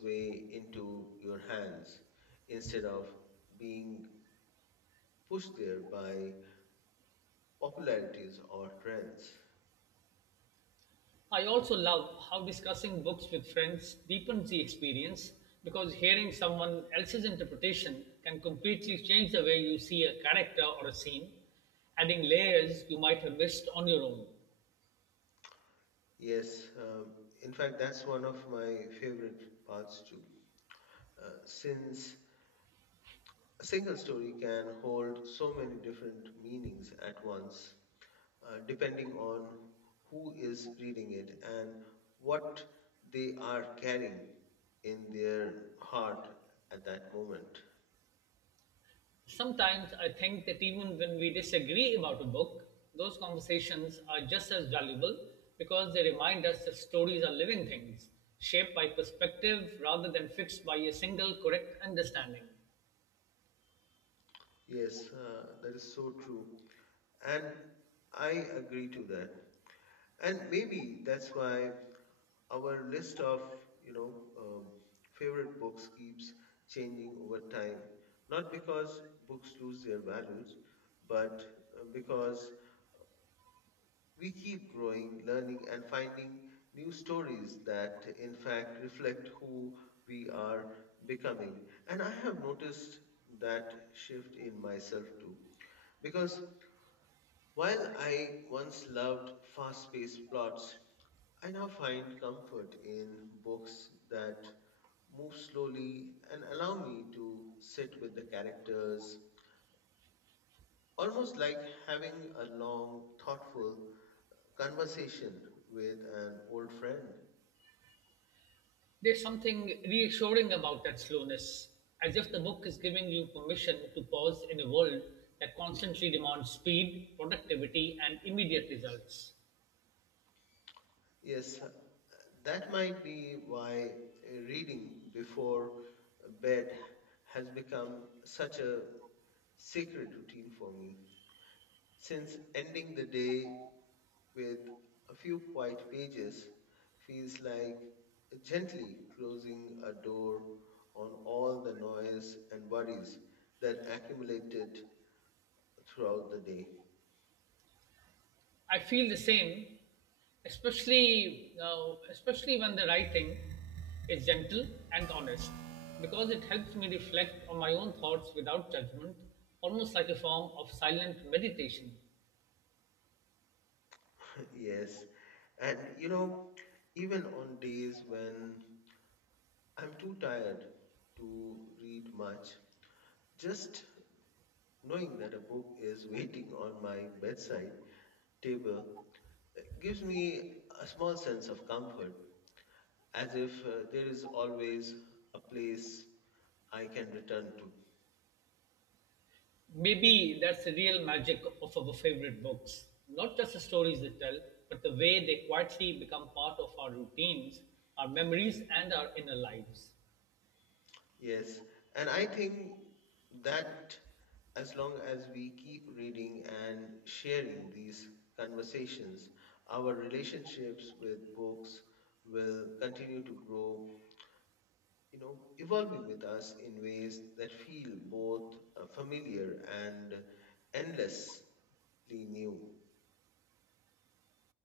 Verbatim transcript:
way into your hands instead of being pushed there by popularities or trends. I also love how discussing books with friends deepens the experience because hearing someone else's interpretation can completely change the way you see a character or a scene, adding layers you might have missed on your own. Yes, um, in fact, that's one of my favorite parts too. Uh, since a single story can hold so many different meanings at once, uh, depending on who is reading it and what they are carrying in their heart at that moment. Sometimes I think that even when we disagree about a book, those conversations are just as valuable because they remind us that stories are living things, shaped by perspective rather than fixed by a single correct understanding. Yes, uh, that is so true. And I agree to that. And maybe that's why our list of, you know, um, favorite books keeps changing over time. Not because books lose their values, but uh, because we keep growing, learning, and finding new stories that, in fact, reflect who we are becoming. And I have noticed that shift in myself too. Because while I once loved fast paced plots, I now find comfort in books that move slowly and allow me to sit with the characters, almost like having a long, thoughtful conversation with an old friend. There's something reassuring about that slowness, as if the book is giving you permission to pause in a world that constantly demands speed, productivity, and immediate results. Yes, uh, that might be why uh, reading before bed has become such a sacred routine for me, since ending the day with a few quiet pages feels like gently closing a door on all the noise and worries that accumulated throughout the day. I feel the same, especially uh, especially when the writing is gentle and honest, because it helps me reflect on my own thoughts without judgment, almost like a form of silent meditation. Yes, and you know, even on days when I'm too tired to read much, just knowing that a book is waiting on my bedside table uh, gives me a small sense of comfort, as if uh, there is always a place I can return to. Maybe that's the real magic of our favorite books. Not just the stories they tell, but the way they quietly become part of our routines, our memories, and our inner lives. Yes, and I think that as long as we keep reading and sharing these conversations, our relationships with books will continue to grow, you know, evolving with us in ways that feel both uh, familiar and endlessly new.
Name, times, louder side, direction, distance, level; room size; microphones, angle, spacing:
voice 1, 0.0-2.0 2.5-3.1 3.5-4.0 5.3-6.6 7.6-9.4 26.2-27.1 27.4-30.2 30.8-32.1 33.6-37.7 38.0-39.7 40.1-41.9 42.2-42.6 43.0-44.2 44.8-46.3 46.7-47.7 64.7-66.4 66.7-66.8 67.2-67.6 68.1-69.3 69.7-71.8 72.5-74.7 75.1-77.9 78.3-80.4 81.0-82.7 84.2-93.0 93.3-96.4 97.6-100.8 101.4-104.5 105.1-109.2 111.0-113.8 114.0-114.1 114.6-115.4 115.7-117.1 131.2-131.7 132.3-135.9 136.2-136.9 137.3-138.9 139.6-140.9 141.4-141.5 142.0-143.5 144.3-144.6 145.1-146.5 147.1-147.7 148.3-150.4 150.7-153.2 153.6-154.7 155.9-156.6 174.2-178.6 179.8-180.6 181.2-182.6 183.0-183.1 183.4-183.9 184.8-188.1 188.4-188.8 189.5-190.4 190.7-192.1 192.7-192.8 193.1-195.1 195.5-196.0 196.7-197.7 211.2-212.7 213.3-214.0 214.5-218.1 218.4-221.8 222.2-223.8 224.2-224.4 225.1-231.4 232.1-232.6, left 6 dB, 80° left, 3.1 m, -40 dB
voice 2, 11.3-15.3 15.6-21.3 22.0-24.3 33.0-33.2 49.3-52.5 52.9-55.2 55.6-58.0 58.4-62.5 119.0-121.7 122.0-125.0 125.4-129.3 143.5-143.7 158.7-159.6 160.4-163.4 164.1-165.5 166.0-169.1 169.6-172.0 199.7-204.4 204.7-207.6 208.0-209.9, right 12 dB, 45° right, 1.5 m, -34 dB
sound 1, 163.0-168.2, right 9 dB, 60° right, 1.5 m, -47 dB
28.0 x 23.5 x 6.2 m
hypercardioid pair, 75°, 8 cm